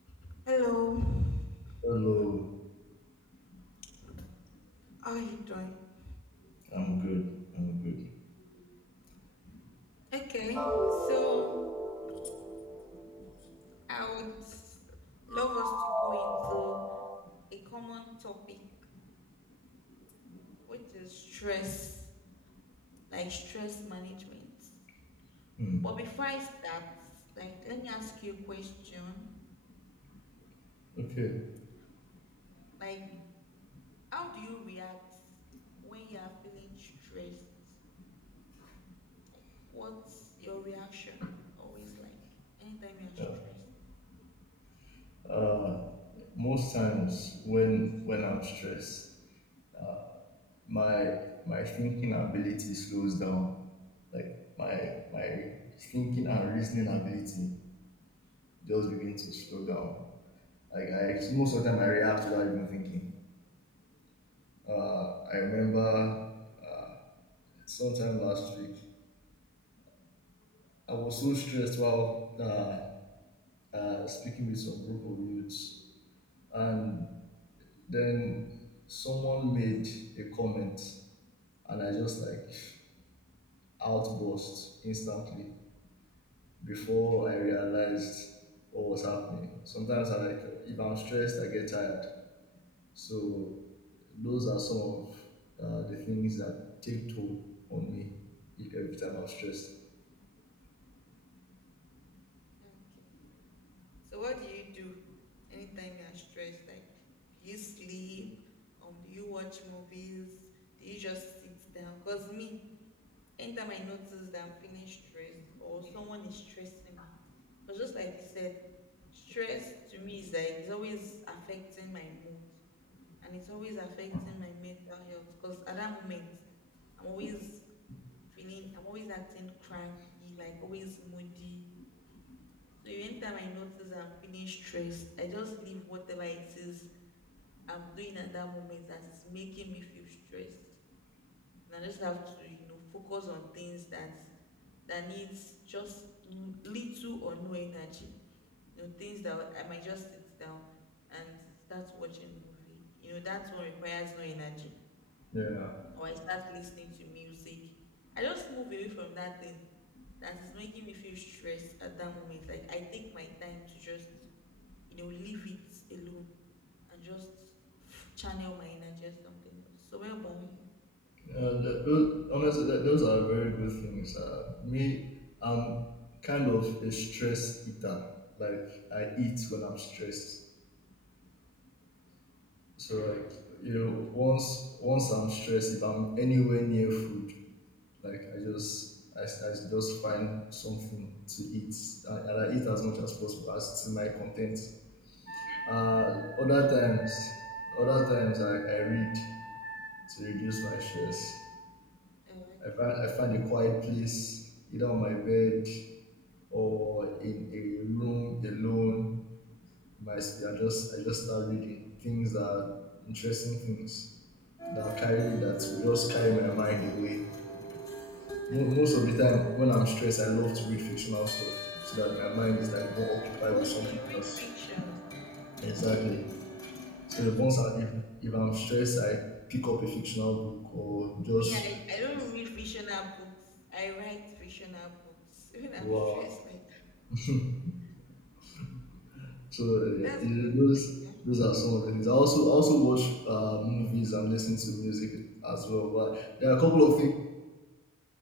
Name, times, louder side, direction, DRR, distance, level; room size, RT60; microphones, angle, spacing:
voice 1, 0.5-1.8 4.0-4.2 5.0-6.1 10.1-11.5 13.9-14.7 15.3-16.8 17.5-18.6 20.7-22.0 23.1-24.5 25.8-26.8 27.4-29.3 32.8-33.0 34.1-35.0 35.8-37.4 39.7-41.2 41.6-42.1 42.6-43.6 86.8-87.3 102.6-103.1 104.1-105.0 105.5-106.8 107.3-108.3 108.8-110.3 110.8-112.5 113.4-115.3 115.6-117.1 117.7-118.5 119.1-122.4 123.2-126.2 127.0-127.5 128.3-131.6 132.8-136.9 137.7-140.5 141.7-144.1 144.9-148.1 148.7-150.6 151.1-151.4 151.7-154.7 155.9-157.6 158.1-159.6 160.2-164.0 164.9-166.3 166.9-167.3 167.8-170.6 183.7-184.2 196.6-196.7 202.3-202.6 202.8-203.1 218.5-218.7 223.5-225.0 225.3-225.8 227.1-227.6 231.3-233.3 233.7-236.8 240.0-240.6 241.0-241.2, left 3 dB, 80° left, 2 dB, 3.1 m, -41 dB
voice 2, 1.8-2.5 6.7-7.2 7.5-8.0 8.5-8.6 25.6-25.9 31.0-31.4 41.2-41.3 43.2-43.4 45.2-45.8 46.2-49.0 49.7-50.0 50.7-51.2 51.5-53.5 54.1-54.3 54.6-55.5 55.9-57.5 58.6-59.9 60.7-63.0 64.7-66.2 66.6-66.9 67.7-68.7 70.9-72.8 73.7-75.7 76.5-77.1 77.9-78.4 78.9-80.9 81.7-82.7 83.8-85.5 86.6-88.2 88.7-89.5 89.7-92.0 93.0-93.5 94.2-95.0 95.6-96.5 96.8-97.4 97.7-98.1 98.6-99.6 155.3-155.7 171.3-175.0 175.4-175.7 176.2-178.0 178.4-178.6 178.9-180.3 182.8-187.2 188.0-188.9 189.2-194.7 195.4-197.3 197.7-199.2 200.2-201.3 202.6-204.4 204.7-205.8 206.5-209.1 210.0-211.8 212.0-212.7 213.1-214.0 214.7-217.2 218.5-221.5 221.8-223.7 224.1-224.4 225.6-226.2 227.1-229.2 229.5-231.6 235.8-236.2 237.1-237.5 238.4-238.7 239.1-240.9 241.2-247.1, left 1 dB, 50° left, -1 dB, 1.8 m, -31 dB
sound 1, 10.5-13.5 15.3-17.2, equal, 5° right, 1.5 m, -34 dB
Wind instrument woodwind instrument, 195.3-201.6, right 1 dB, 80° right, 2.7 m, -42 dB
sound 2, 214.6-227.2, equal, 20° left, 4.8 m, -42 dB
25.0 x 19.0 x 2.7 m, 1.2 s
head